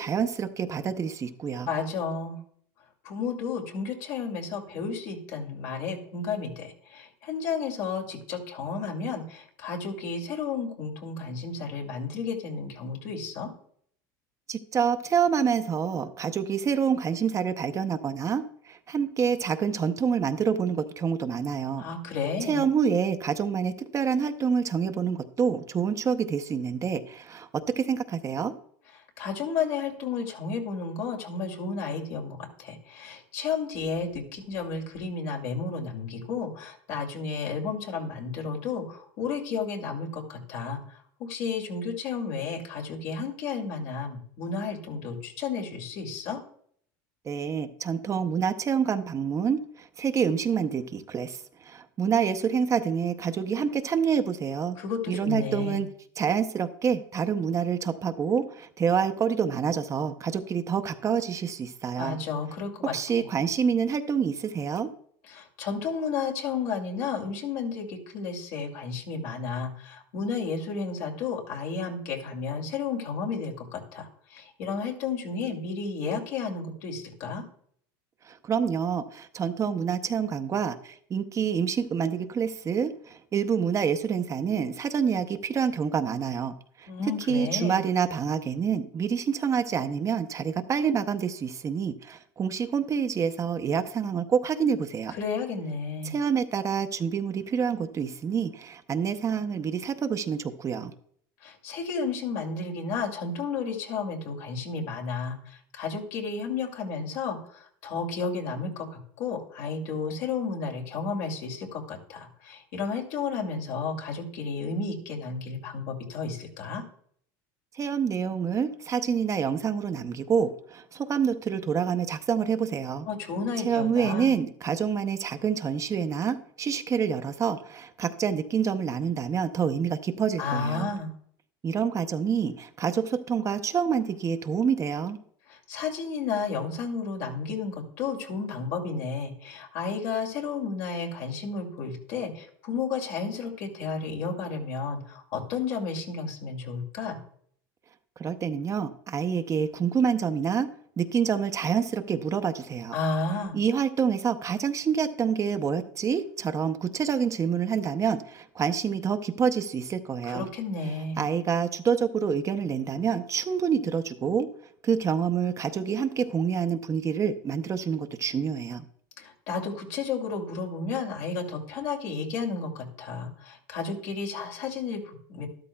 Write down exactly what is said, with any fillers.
자연스럽게 받아들일 수 있고요. 맞아. 부모도 종교 체험에서 배울 수 있다는 말에 공감이 돼. 현장에서 직접 경험하면 가족이 새로운 공통 관심사를 만들게 되는 경우도 있어. 직접 체험하면서 가족이 새로운 관심사를 발견하거나 함께 작은 전통을 만들어 보는 것 경우도 많아요. 아, 그래? 체험 후에 가족만의 특별한 활동을 정해보는 것도 좋은 추억이 될 수 있는데 어떻게 생각하세요? 가족만의 활동을 정해보는 거 정말 좋은 아이디어인 것 같아. 체험 뒤에 느낀 점을 그림이나 메모로 남기고 나중에 앨범처럼 만들어도 오래 기억에 남을 것 같아. 혹시 종교 체험 외에 가족이 함께 할 만한 문화 활동도 추천해 줄 수 있어? 네, 전통 문화체험관 방문, 세계 음식 만들기 클래스, 문화예술 행사 등에 가족이 함께 참여해 보세요. 그것도 이런 좋네. 활동은 자연스럽게 다른 문화를 접하고 대화할 거리도 많아져서 가족끼리 더 가까워지실 수 있어요. 맞아. 그럴 것 같아. 혹시 관심 있는 활동이 있으세요? 전통문화 체험관이나 음식 만들기 클래스에 관심이 많아. 문화예술 행사도 아이와 함께 가면 새로운 경험이 될 것 같아. 이런 활동 중에 미리 예약해야 하는 것도 있을까? 그럼요. 전통 문화체험관과 인기 음식 만들기 클래스, 일부 문화예술 행사는 사전 예약이 필요한 경우가 많아요. 음, 특히 그래. 주말이나 방학에는 미리 신청하지 않으면 자리가 빨리 마감될 수 있으니 공식 홈페이지에서 예약 상황을 꼭 확인해 보세요. 그래야겠네. 체험에 따라 준비물이 필요한 곳도 있으니 안내 사항을 미리 살펴보시면 좋고요. 세계 음식 만들기나 전통놀이 체험에도 관심이 많아. 가족끼리 협력하면서 더 기억에 남을 것 같고, 아이도 새로운 문화를 경험할 수 있을 것 같아. 이런 활동을 하면서 가족끼리 의미 있게 남길 방법이 더 있을까? 체험 내용을 사진이나 영상으로 남기고 소감 노트를 돌아가며 작성을 해보세요. 어, 좋은 체험 아이디어다. 후에는 가족만의 작은 전시회나 시식회를 열어서 각자 느낀 점을 나눈다면 더 의미가 깊어질 거예요. 아, 이런 과정이 가족 소통과 추억 만들기에 도움이 돼요. 사진이나 영상으로 남기는 것도 좋은 방법이네. 아이가 새로운 문화에 관심을 보일 때 부모가 자연스럽게 대화를 이어가려면 어떤 점을 신경 쓰면 좋을까? 그럴 때는요, 아이에게 궁금한 점이나 느낀 점을 자연스럽게 물어봐 주세요. 아, 이 활동에서 가장 신기했던 게 뭐였지?처럼 구체적인 질문을 한다면 관심이 더 깊어질 수 있을 거예요. 그렇겠네. 아이가 주도적으로 의견을 낸다면 충분히 들어주고 그 경험을 가족이 함께 공유하는 분위기를 만들어주는 것도 중요해요. 나도 구체적으로 물어보면 아이가 더 편하게 얘기하는 것 같아. 가족끼리 자- 사진을 보-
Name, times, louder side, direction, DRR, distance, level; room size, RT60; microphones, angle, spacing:
voice 1, 0.0-1.7 14.5-21.8 22.5-28.5 47.3-54.8 55.1-55.9 56.2-62.2 62.9-64.9 78.2-86.9 87.3-95.2 96.0-100.9 117.7-123.1 123.6-130.9 131.6-135.2 148.2-150.7 151.0-152.9 153.5-160.4 161.2-164.5 164.8-168.8, right 7 dB, 30° right, 8 dB, 0.7 m, -27 dB
voice 2, 1.7-2.4 3.0-13.5 21.8-22.6 29.2-46.4 54.8-55.8 62.0-63.3 65.3-77.4 86.9-87.8 95.1-96.1 101.4-116.8 123.0-124.3 130.4-131.1 135.5-147.2 152.9-153.6 160.3-161.2 169.2-175.5, left 5 dB, 70° left, 1 dB, 2.6 m, -32 dB
12.5 x 12.5 x 2.3 m, 0.63 s
supercardioid pair, 110°, 10 cm